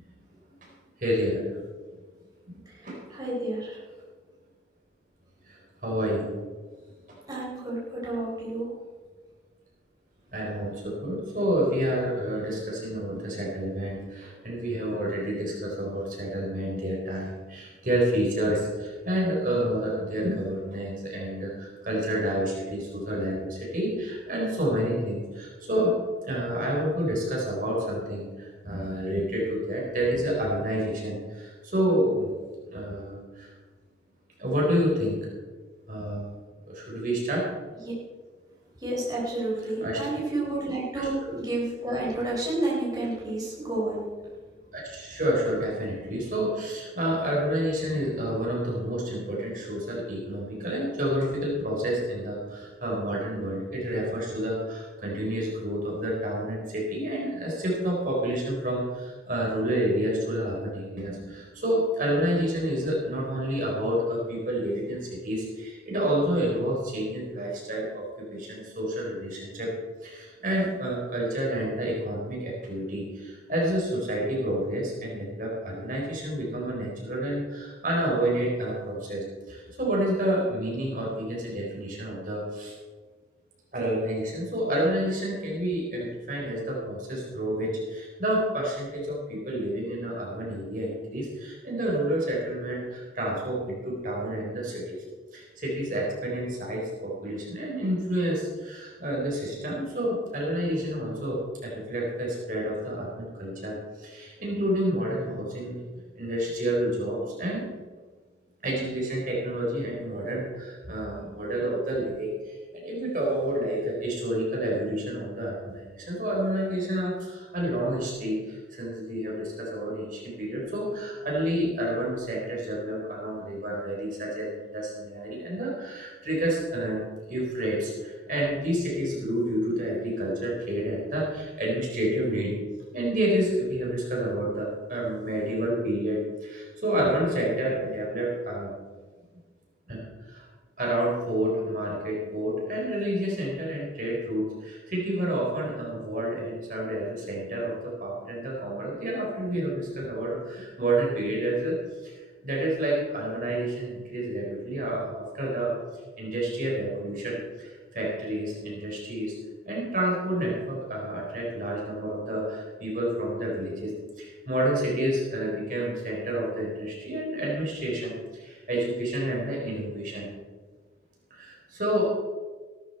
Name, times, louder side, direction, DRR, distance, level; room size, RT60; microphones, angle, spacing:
voice 1, 1.0-1.6 2.5-3.0 5.4-6.4 7.1-7.2 10.3-26.0 26.2-32.4 32.7-33.5 34.4-35.2 35.9-36.4 36.7-37.5 39.8-40.0 41.0-41.1 44.7-68.0 68.3-69.7 70.0-82.8 83.7-95.0 95.3-107.7 108.6-132.5 132.9-138.7 139.9-140.5 140.8-151.8 152.0-152.2 152.4-155.7 156.2-159.3 159.6-170.3 171.3-172.0, right 1 dB, 45° right, -3 dB, 4.3 m, -29 dB
voice 2, 2.7-3.8 7.3-8.7 37.8-37.9 38.8-44.1, right 2 dB, 20° right, -6 dB, 4.0 m, -30 dB
15.0 x 13.0 x 4.4 m, 1.4 s
head